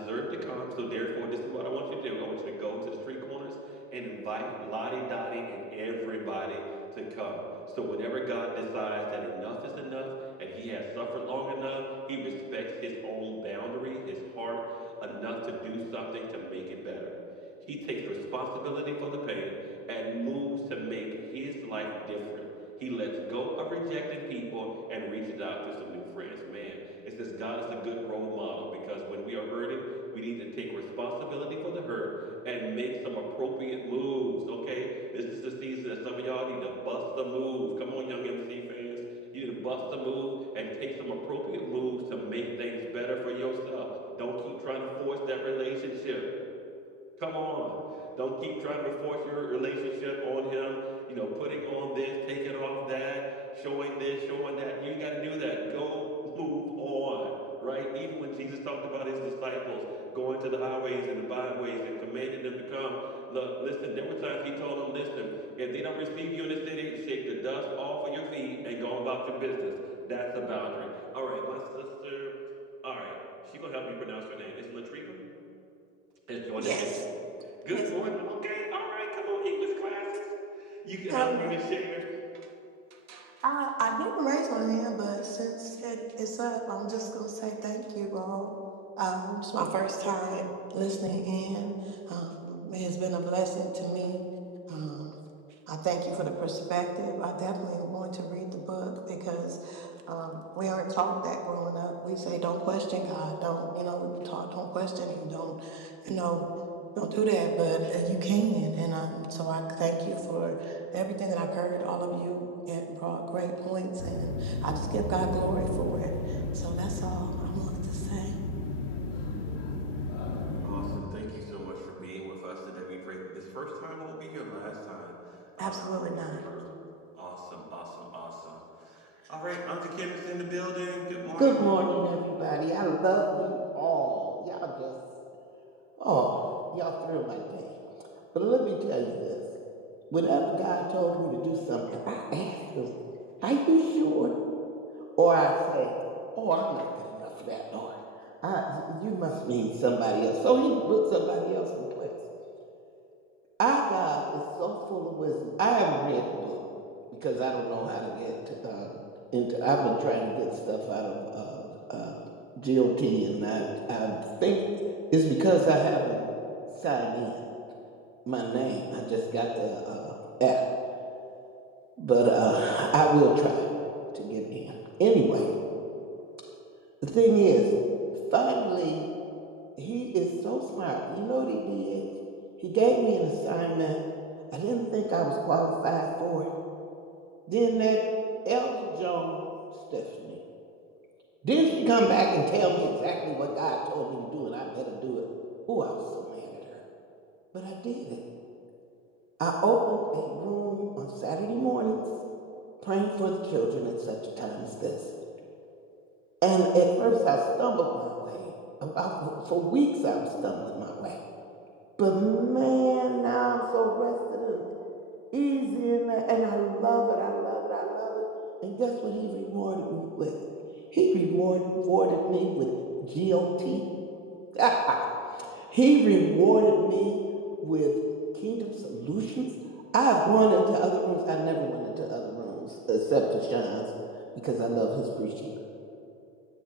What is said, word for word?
deserve to come, so therefore this is what I want you to do. I want you to go to the street corners and invite Lottie, Dottie, and everybody to come. So whenever God decides that enough is enough and he has suffered long enough, he respects his own boundary, his heart, enough to do something to make it better. He takes responsibility for the pain and moves to make his life different. He lets go of rejecting people and reaches out to some new friends. Man, it says God is a good role model, because when we are hurting, we need to take responsibility for the hurt and make some appropriate moves, okay? This is the season that some of y'all need to bust the move. Come on, young M C fans. You need to bust the move and take some appropriate moves to make things better for yourself. Don't keep trying to force that relationship. Come on. Don't keep trying to force your relationship on him. You know, putting on this, taking off that, showing this, showing that. You got to do that. Go move on, right? Even when Jesus talked about his disciples going to the highways and the byways and commanding them to come. Look, listen, there were times he told them, listen, if they don't receive you in the city, shake the dust off of your feet and go about your business. That's a boundary. All right, my sister, all right, she's going to help me pronounce her name. It's Latriva? It's Jordan. Yes. Good yes. morning. Okay, all right, come on, English classes. You can help me to share. I, I didn't raise my hand, but since it, it's up, I'm just going to say thank you all. Um, it's my first time listening in. Um, it has been a blessing to me. Um, I thank you for the perspective. I definitely want to read the book, because um, we aren't taught that growing up. We say, don't question God. Don't, you know, we taught, don't question him. Don't, you know, don't do that, but you can. And um, so I thank you for everything that I've heard. All of you it brought great points, and I just give God glory for it. So that's all I wanted to say. Awesome. Thank you so much for being with us today. We pray that this first time won't be your last time. Absolutely not. Awesome, awesome, awesome. All right, Auntie Kim is in the building. Good morning. Good morning, everybody. I love you all. Y'all just, oh, y'all thrill my day. But let me tell you this. Whenever God told me to do something, I asked him, are you sure? Or I say, oh, I'm not good enough for that, Lord. I, you must mean somebody else. So he put somebody else in place. Our God is so full of wisdom. I haven't read the book because I don't know how to get to, uh, into, I've been trying to get stuff out of uh, uh, G O T, and I, I think it's because I haven't signed in my name. I just got the uh, app. But uh, I will try to get in. Anyway, the thing is, finally, he is so smart. You know what he did? He gave me an assignment. I didn't think I was qualified for it. Then that Elder Jones, Stephanie, then she come back and tell me exactly what God told me to do, and I better do it. Oh, I was so mad at her. But I did it. I opened a room on Saturday mornings, praying for the children at such a time as this. And at first I stumbled my way. About for weeks I was stumbling my way. But man, now I'm so rested and easy in that, and I love it, I love it, I love it. And guess what he rewarded me with? He rewarded me with G O T. He rewarded me with Kingdom Solutions. I've gone into other rooms. I never went into other rooms except to Sean's because I love his preaching.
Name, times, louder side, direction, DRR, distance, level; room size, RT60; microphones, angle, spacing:
voice 1, 0.0-17.1 17.7-22.4 22.8-39.0 39.3-43.9 44.1-46.2 47.2-56.1 56.3-57.3 57.6-65.3 65.6-72.3 72.8-73.2 73.4-75.2 76.3-76.9 77.6-82.2 120.6-126.7 127.1-131.6, right 1 dB, 85° right, -1 dB, 1.5 m, -35 dB
voice 2, 76.6-76.9 77.7-78.1 81.1-81.6 83.1-88.5 89.0-94.2 94.7-95.2 95.7-106.4 107.0-118.3 125.6-126.5, right 5 dB, 45° right, 5 dB, 0.9 m, -32 dB
sound 1, 114.0-121.0, left 2 dB, 85° left, 0.9 m, -33 dB
voice 3, 131.4-134.9 136.0-136.4 136.7-137.7 138.3-139.4 140.1-142.9 143.4-144.3 145.2-145.9 146.4-147.9 148.4-152.1 153.6-156.6 157.2-158.9 159.3-161.6 161.9-162.1 162.6-164.6 165.1-166.3 166.7-167.4 168.3-170.6 172.0-173.7 174.1-175.5 177.0-177.7 178.3-179.0 179.8-182.0 182.6-184.0 184.5-186.5 187.5-188.0 188.5-189.4 189.9-190.4 191.4-195.2 195.7-196.8 197.5-198.2 199.4-202.0 202.8-205.0 206.4-208.5 208.8-211.2 212.0-214.6 215.3-218.3 218.6-220.3 220.9-222.7 223.0-223.8 224.5-225.0 225.3-227.2 227.6-227.9 228.3-229.5 229.9-233.8 234.4-235.3, right 3 dB, 25° right, 2 dB, 0.6 m, -26 dB
10.0 x 7.2 x 2.5 m, 2.7 s
hypercardioid pair, 90°, 36 cm